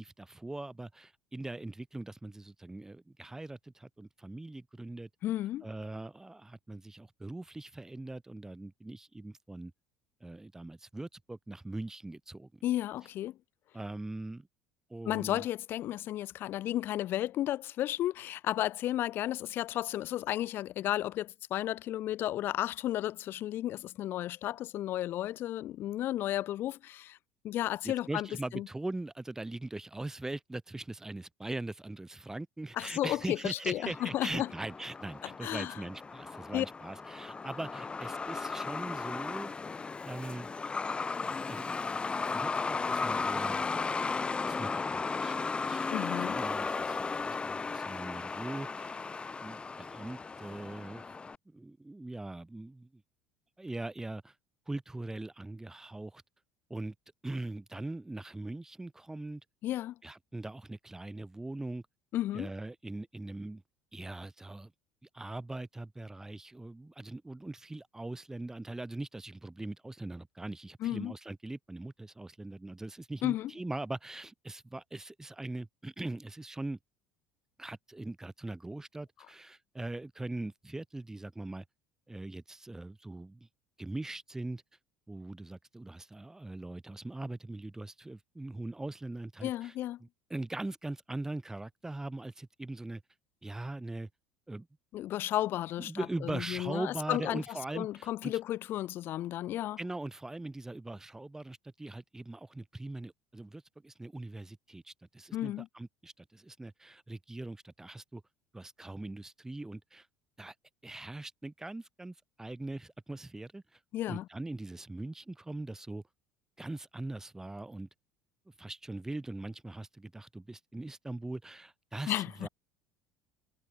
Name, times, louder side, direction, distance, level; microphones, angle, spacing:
voice 1, 0.0-5.1 5.6-9.7 10.2-12.6 13.7-14.5 14.9-15.5 27.8-39.5 40.0-40.5 41.5-41.7 42.3-43.6 44.4-45.3 45.6-45.9 46.2-49.0 49.4-51.1 51.5-53.0 53.6-54.3 54.7-56.2 56.7-56.9 57.2-59.4 60.0-61.8 62.3-63.6 63.9-64.7 65.1-76.8 77.6-81.6 82.1-83.5 83.8-84.6 85.1-89.7 90.0-93.0 93.4-94.1 94.5-94.7 95.8-98.3 99.8-108.2 108.5-110.1 110.4-110.5 110.8-113.8 114.1-116.0 116.6-117.9 118.6-122.5, right 2 dB, 10° right, 4.7 m, -41 dB
voice 2, 5.2-5.7 12.6-13.4 15.1-27.2 27.4-28.3 28.5-28.7 32.7-34.5 35.4-35.8 36.5-36.7 45.9-46.4 59.6-60.0 62.1-62.5 70.8-71.1 73.2-73.5 89.4-90.0 94.9-99.8 105.3-105.7 113.9-114.3 122.1-122.5, left 13 dB, 50° left, 2.2 m, -33 dB
Truck, 33.9-51.4, left 4 dB, 20° left, 3.2 m, -35 dB
figure-of-eight pair, 65°, 5 cm